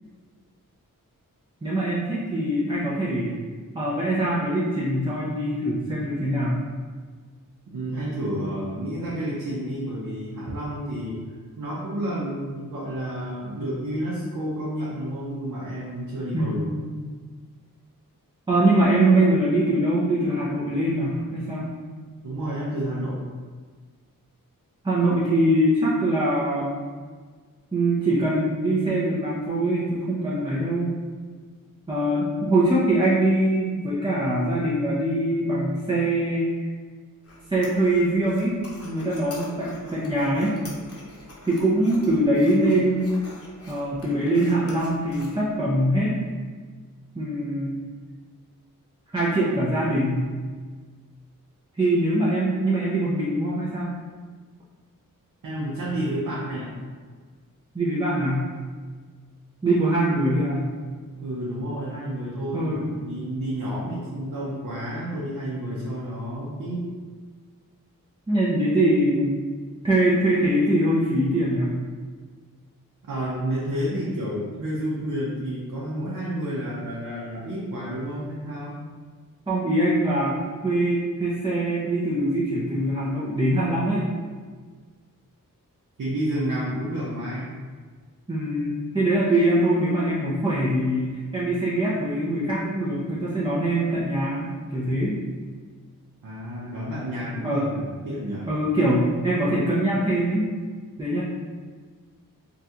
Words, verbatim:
Nếu mà em thích thì anh có thể ờ, vẽ ra cái lịch trình cho em đi thử xem như thế nào. Ừ, anh thử ờ, nghĩ ra cái lịch trình đi, bởi vì Hạ Long thì nó cũng là gọi là được UNESCO công nhận đúng không, nhưng mà em chưa đi Ừ. bao giờ. Ờ, nhưng mà em bây giờ là đi từ đâu? Đi từ Hà Nội lên à? Hay sao? Đúng rồi, em từ Hà Nội. Hà Nội thì chắc là ừ, chỉ cần đi xe giường nằm thôi chứ không cần ấy đâu. Ờ, hồi trước thì anh đi với cả gia đình là đi bằng xe xe thuê riêng ấy, người ta đón tận tận nhà ấy, thì cũng từ đấy lên ờ, từ đấy lên Hạ Long thì chắc tầm hết um, hai triệu cả gia đình. Thì nếu mà em nhưng mà em đi một mình đúng không hay sao? Em thì chắc đi với bạn này. Đi với bạn à? Đi có hai người thôi à? Ừ đúng rồi, hai người thôi. Ừ. Đi đi nhóm thì đông quá, thôi đi hai người cho nó ít. Nhân thế thì thuê thuê thế thì hơi phí tiền nhỉ? À, nếu thế thì kiểu thuê du thuyền thì có mỗi hai người là là là, là ít quá đúng không hay sao? Không, ý anh là thuê thuê xe đi từ di chuyển từ Hà Nội đến Hạ Long ấy. Thì đi giường nằm cũng được mà. Ừm, thế đấy là tùy em thôi, nếu mà em có khỏe thì em đi xe ghép với người khác cũng được, người ta sẽ đón em tận nhà kiểu thế. À, đón tận nhà cũng ờ, được, tiện nhỉ. ờ, Kiểu em có thể cân nhắc thêm ý. Đấy nhá.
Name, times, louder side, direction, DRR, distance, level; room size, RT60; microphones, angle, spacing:
voice 1, 1.6-3.4 3.7-6.6 16.3-16.8 18.5-21.7 24.8-26.7 27.7-31.0 31.9-36.5 37.5-40.6 41.5-43.1 43.7-46.2 47.2-47.8 49.1-50.3 51.8-53.9 57.7-58.5 59.6-60.7 62.5-62.9 68.3-69.3 69.8-71.8 79.5-80.4 80.6-84.1 88.3-95.2 97.4-97.7 98.5-100.5 101.0-101.2, right 1 dB, 15° right, -8 dB, 0.5 m, -23 dB
voice 2, 7.7-11.2 11.6-16.6 17.0-17.1 22.2-23.3 55.4-56.7 61.1-66.9 73.1-78.8 86.0-87.5 96.2-98.5, equal, 65° right, -7 dB, 0.7 m, -30 dB
sound 1, 37.2-45.6, left 1 dB, 45° left, 0.8 m, -45 dB
3.7 x 2.3 x 2.8 m, 1.5 s
wide cardioid pair, 105°, 34 cm